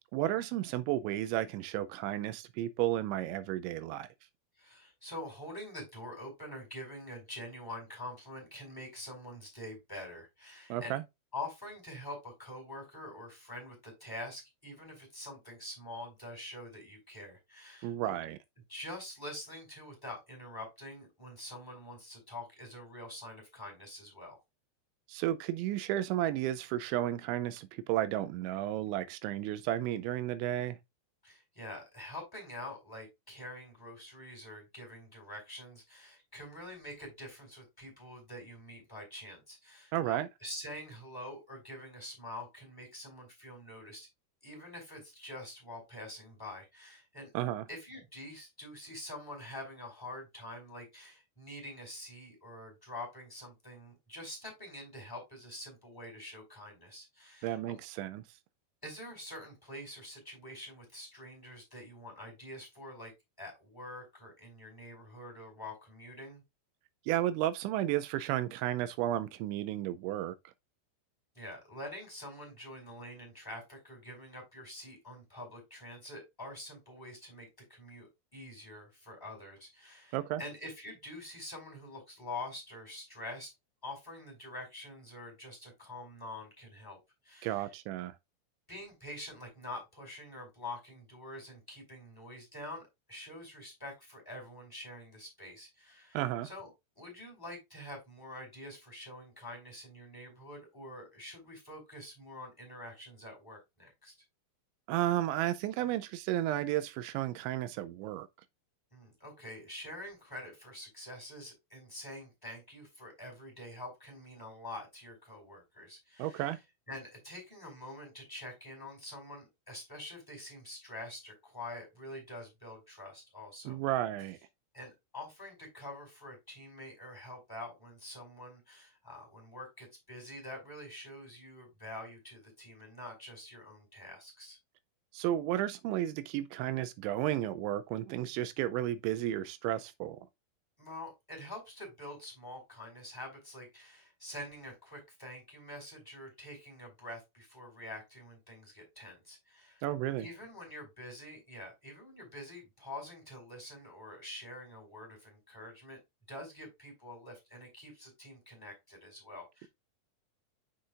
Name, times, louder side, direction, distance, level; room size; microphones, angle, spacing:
voice 1, 0.1-4.1 10.7-11.0 17.8-18.4 25.1-30.8 39.9-40.3 47.4-47.6 57.4-58.2 67.1-70.4 80.1-80.4 87.4-88.1 96.1-96.5 104.9-108.3 116.2-116.6 123.7-124.4 135.1-140.2 149.8-150.3, right 13 dB, 85° right, 2.7 m, -33 dB
voice 2, 4.6-11.0 11.3-18.2 18.7-24.4 31.2-44.1 44.4-47.3 47.7-57.8 58.8-63.1 63.4-66.4 71.3-83.5 83.8-87.0 87.2-87.7 88.7-96.7 97.0-104.1 108.9-116.6 116.9-123.8 124.7-134.6 140.8-149.8 150.2-156.0 156.3-159.7, left 1 dB, 5° left, 3.7 m, -46 dB
7.4 x 6.4 x 2.4 m
omnidirectional pair, 5.7 m